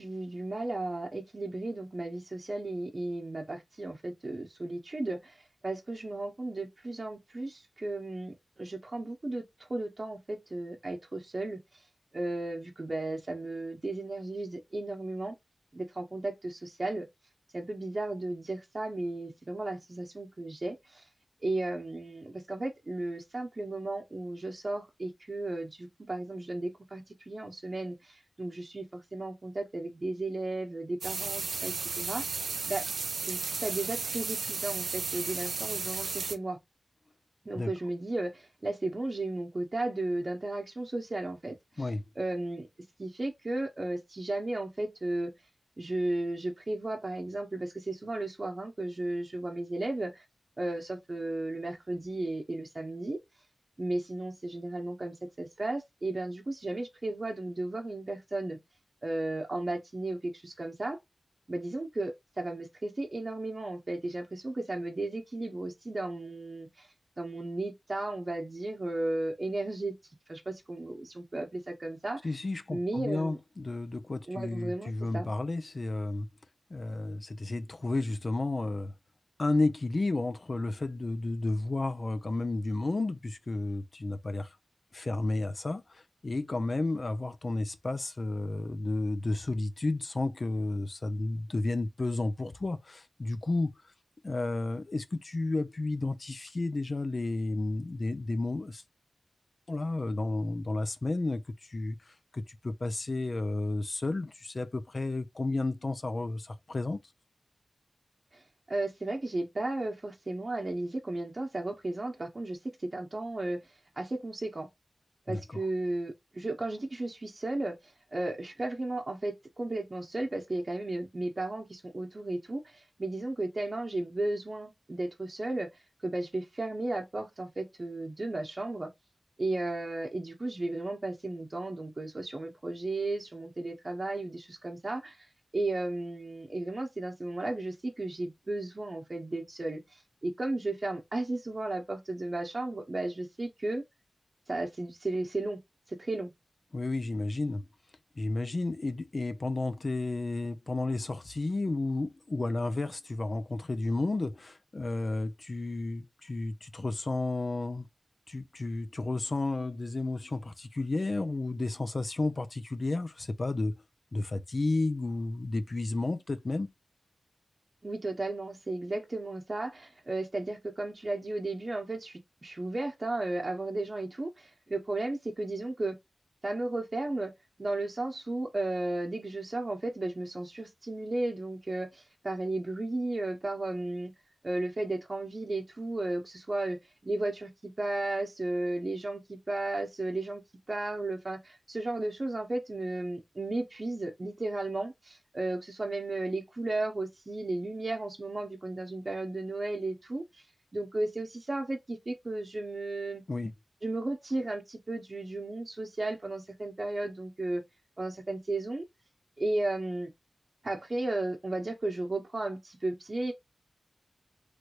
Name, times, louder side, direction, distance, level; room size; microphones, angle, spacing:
voice 1, 0.0-5.4 5.6-11.6 12.1-15.3 15.7-17.1 17.5-21.0 21.4-32.2 32.7-32.8 33.3-36.6 37.5-41.9 42.2-42.7 43.0-45.3 45.8-50.2 50.6-53.2 53.8-58.6 59.0-61.0 61.5-66.9 67.2-69.9 70.3-72.2 72.7-73.4 74.3-75.3 108.3-108.4 108.7-113.6 114.0-114.7 115.3-117.8 118.1-125.7 126.0-128.9 129.4-135.3 135.5-143.8 144.5-145.6 145.9-146.3 167.8-176.0 176.4-177.3 177.6-184.1 184.4-190.4 190.7-200.2 200.7-203.2 203.8-207.6 208.0-208.9 209.4-210.1 210.6-213.3, right 2 dB, 45° right, 0.7 m, -34 dB
sound 1, 31.0-36.4, right 4 dB, 90° right, 0.3 m, -34 dB
voice 2, 72.2-76.3 76.7-78.9 79.4-84.5 84.9-93.7 94.2-98.8 99.7-101.4 101.7-102.0 102.3-107.0 115.3-115.4 146.7-147.6 148.2-157.9 158.3-163.7 164.1-166.7 203.3-203.5, left 2 dB, 50° left, 0.5 m, -32 dB
3.2 x 3.0 x 2.4 m
wide cardioid pair, 60°, 0 cm